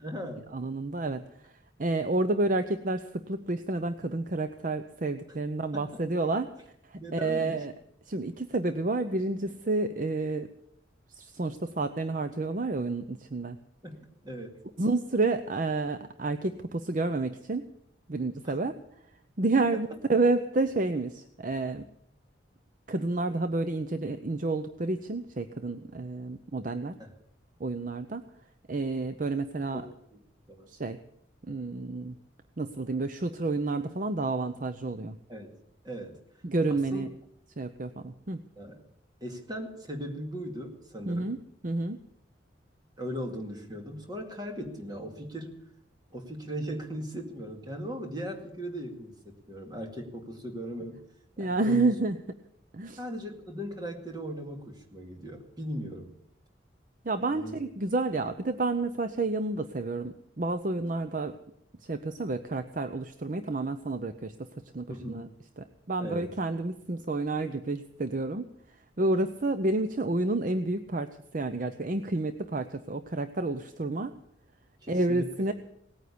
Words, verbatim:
Aha. alanında, evet. Ee, orada böyle erkekler sıklıkla işte neden kadın karakter sevdiklerinden bahsediyorlar. Nedenmiş? Ee, şimdi iki sebebi var. Birincisi e, sonuçta saatlerini harcıyorlar ya oyunun içinde. Evet. Uzun süre e, erkek poposu görmemek için birinci sebep. Diğer bir sebep de şeymiş. e, kadınlar daha böyle ince, ince oldukları için şey kadın e, modeller oyunlarda. e, böyle mesela O da var. şey hmm, nasıl diyeyim böyle shooter oyunlarda falan daha avantajlı oluyor. Evet. Evet. Görünmeni Asıl şey yapıyor falan. Hı. e, eskiden sebebim buydu Hı hı. sanırım. Hı hı. Öyle olduğunu düşünüyordum. Sonra kaybettim ya. O fikir o fikre yakın hissetmiyorum kendimi ama diğer fikre de yakın hissetmiyorum. Erkek poposu görmem. Yani konusu. Yani Sadece kadın karakteri oynamak hoşuma gidiyor. Bilmiyorum. ya bence Hmm. güzel ya. Bir de ben mesela şey yanını da seviyorum. Bazı oyunlarda şey yapıyorsun ya, böyle karakter oluşturmayı tamamen sana bırakıyor işte saçını Hı hı. başını işte. Ben böyle Evet. kendimi Sims oynar gibi hissediyorum. Ve orası benim için oyunun en büyük parçası, yani gerçekten en kıymetli parçası o karakter oluşturma Kesinlikle. evresini.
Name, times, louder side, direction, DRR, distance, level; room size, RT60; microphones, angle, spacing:
voice 1, 0.0-0.5 5.7-5.9 6.9-7.6 13.8-14.6 18.4-18.5 19.7-19.8 27.0-27.1 29.7-30.2 30.5-30.7 35.3-35.6 35.8-36.2 36.9-37.0 38.6-38.8 39.2-41.3 43.0-45.6 46.1-51.1 51.4-51.9 53.0-56.1 57.3-57.6 64.9-65.3 66.0-66.3 74.8-75.3, equal, 20° right, 3 dB, 2.3 m, -38 dB
voice 2, 0.5-6.5 6.8-7.7 8.0-10.5 11.1-13.6 14.8-17.7 18.1-18.8 19.4-21.9 22.9-26.9 27.6-28.2 28.7-29.9 30.7-31.0 31.5-32.2 32.6-35.2 36.4-37.1 37.6-38.4 41.1-41.4 41.6-42.0 51.4-52.2 52.7-53.0 57.0-61.4 61.8-64.5 64.7-65.3 65.6-74.1 74.9-75.5, right 2 dB, 45° right, 10 dB, 0.7 m, -30 dB
18.0 x 9.4 x 8.5 m, 0.72 s
head